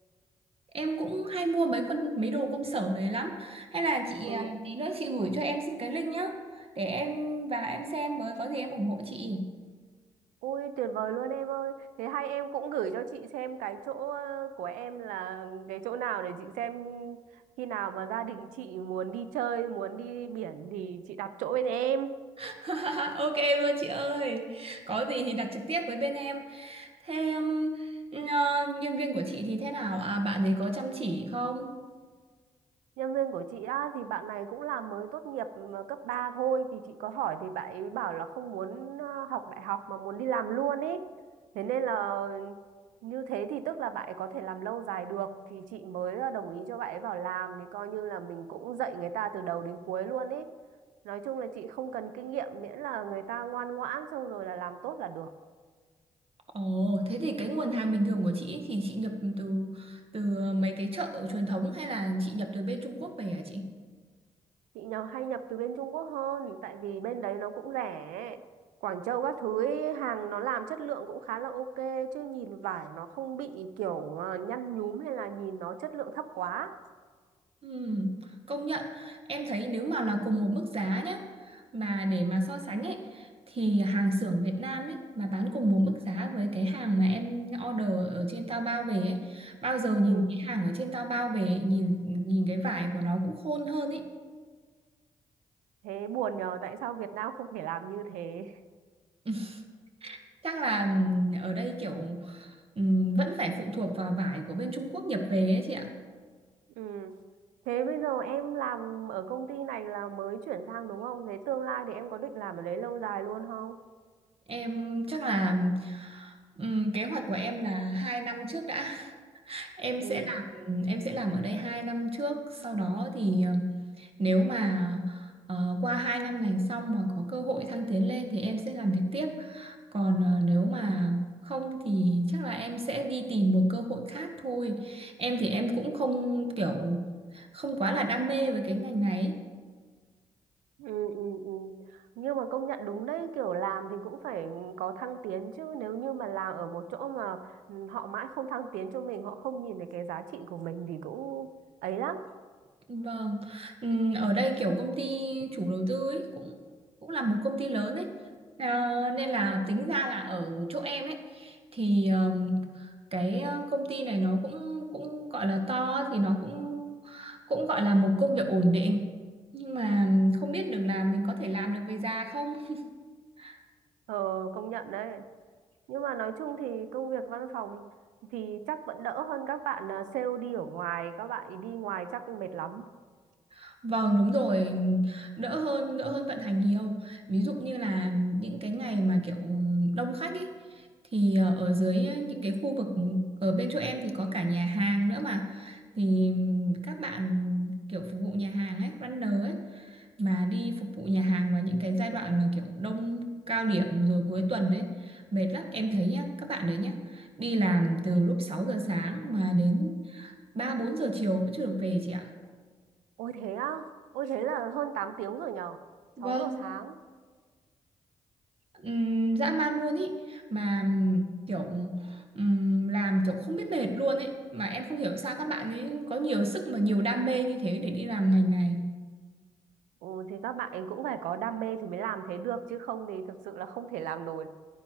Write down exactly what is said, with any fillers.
Em cũng hay mua mấy con mấy đồ công sở đấy lắm. Hay là chị à, Ừ. tí nữa chị gửi cho em xin cái link nhá. Để em vào em xem với có gì em ủng hộ chị. Ui tuyệt vời luôn em ơi. Thế hay em cũng gửi cho chị xem cái chỗ ờ, của em là cái chỗ nào để chị xem, khi nào mà gia đình chị muốn đi chơi, muốn đi biển thì chị đặt chỗ bên em. Ok luôn chị ơi. Có gì thì đặt trực tiếp với bên em. Thế um, ờ, nhân viên của chị thì thế nào à? Bạn ấy có chăm chỉ không? Nhân viên của chị á, thì bạn này cũng là mới tốt nghiệp mà cấp ba thôi, thì chị có hỏi thì bạn ấy bảo là không muốn ờ, học đại học mà muốn đi làm luôn ấy. Thế nên là như thế thì tức là bạn ấy có thể làm lâu dài được, thì chị mới ờ, đồng ý cho bạn ấy vào làm, thì coi như là mình cũng dạy người ta từ đầu đến cuối luôn ấy. Nói chung là chị không cần kinh nghiệm, miễn là người ta ngoan ngoãn xong rồi là làm tốt là được. Ồ, thế thì cái nguồn hàng bình thường của chị thì chị nhập từ từ mấy cái chợ truyền thống hay là chị nhập từ bên Trung Quốc về hả chị? Chị nhập hay nhập từ bên Trung Quốc hơn, tại vì bên đấy nó cũng rẻ. Quảng Châu các thứ ấy, hàng nó làm chất lượng cũng khá là ok, chứ nhìn vải nó không bị kiểu à, nhăn nhúm hay là nhìn nó chất lượng thấp quá. Ừm, công nhận em thấy nếu mà là cùng một mức giá nhé mà để mà so sánh ấy thì hàng xưởng Việt Nam ấy mà bán cùng một mức giá với cái hàng mà em order ở trên Taobao về ấy, bao giờ nhìn cái Ừ. hàng ở trên Taobao về nhìn nhìn cái vải của nó cũng khôn hơn ấy. Thế buồn nhờ, tại sao Việt Nam không thể làm như thế? Chắc là ở đây kiểu ừm, vẫn phải phụ thuộc vào vải của bên Trung Quốc nhập về ấy chị ạ. Ừ. Thế bây giờ em làm ở công ty này là mới chuyển sang đúng không? Thế tương lai thì em có định làm ở đấy lâu dài luôn không? Em chắc là ừm, kế hoạch của em là hai năm trước đã. Em sẽ làm Ừ. em sẽ làm ở đây hai năm trước, sau đó thì ờ, nếu mà ờ, qua hai năm này xong mà có cơ hội thăng tiến lên thì em sẽ làm việc tiếp. Còn ờ, nếu mà không thì chắc là em sẽ đi tìm một cơ hội khác thôi. Em thì em cũng không kiểu không quá là đam mê với cái ngành này ấy. Ừ, ừ, ừ. Nhưng mà công nhận đúng đấy, kiểu làm thì cũng phải có thăng tiến chứ, nếu như mà làm ở một chỗ mà ừ, họ mãi không thăng tiến cho mình, họ không nhìn thấy cái giá trị của mình thì cũng ấy lắm. Vâng, Ừm, ở đây kiểu công ty chủ đầu tư ấy cũng cũng là một công ty lớn ấy. Ờ, nên là tính ra là ở chỗ em ấy thì ờm, cái ờ, công ty này nó cũng cũng gọi là to thì nó cũng cũng gọi là một công việc ổn định, nhưng mà không biết được là mình có thể làm được về già không. Ờ, công nhận đấy. Nhưng mà nói chung thì công việc văn phòng thì chắc vẫn đỡ hơn các bạn à, sale đi ở ngoài, các bạn ấy đi ngoài chắc cũng mệt lắm. Vâng đúng rồi, đỡ hơn đỡ hơn vận hành nhiều. Ví dụ như là những cái ngày mà kiểu đông khách ấy thì ờ, ở dưới những cái khu vực ở bên chỗ em thì có cả nhà hàng nữa mà, thì các bạn kiểu phục vụ nhà hàng ấy, runner ấy mà đi phục vụ nhà hàng vào những cái giai đoạn mà kiểu đông cao điểm rồi cuối tuần ấy mệt lắm. Em thấy nhá, các bạn đấy nhá, đi làm từ lúc sáu giờ sáng mà đến ba bốn giờ chiều vẫn chưa được về chị ạ. Ôi thế á? Ôi thế là hơn tám tiếng rồi nhở? sáu giờ Vâng. sáng. Ừm, dã man luôn ý, mà kiểu ừm, làm kiểu không biết mệt luôn ấy, mà em không hiểu sao các bạn ấy có nhiều sức mà nhiều đam mê như thế để đi làm ngành này. Ừ, thì các bạn ấy cũng phải có đam mê thì mới làm thế được, chứ không thì thực sự là không thể làm nổi.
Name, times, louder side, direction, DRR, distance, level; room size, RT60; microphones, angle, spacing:
voice 1, 0.7-9.5 22.4-31.7 56.5-63.6 77.6-78.2 78.5-94.0 99.3-99.6 100.0-105.9 114.5-119.1 119.5-123.7 124.0-137.1 137.3-139.4 152.9-156.6 157.0-158.1 158.6-169.0 169.5-172.8 173.4-173.6 183.5-190.9 191.1-212.3 216.2-216.5 218.7-228.8, right 1 dB, 45° right, 6 dB, 1.7 m, -29 dB
voice 2, 10.4-22.1 33.0-41.0 41.5-42.6 43.0-50.5 51.0-55.3 64.7-68.4 68.8-76.8 90.0-90.3 95.8-98.6 106.8-107.1 107.7-113.8 120.0-120.3 140.8-151.5 151.8-152.2 174.1-175.2 175.9-177.8 178.2-182.9 213.2-213.9 214.1-215.8 216.2-217.0 230.0-234.5, right 9 dB, 90° right, 13 dB, 0.5 m, -34 dB
10.5 x 10.0 x 4.7 m, 1.5 s
supercardioid pair, 45°, 13 cm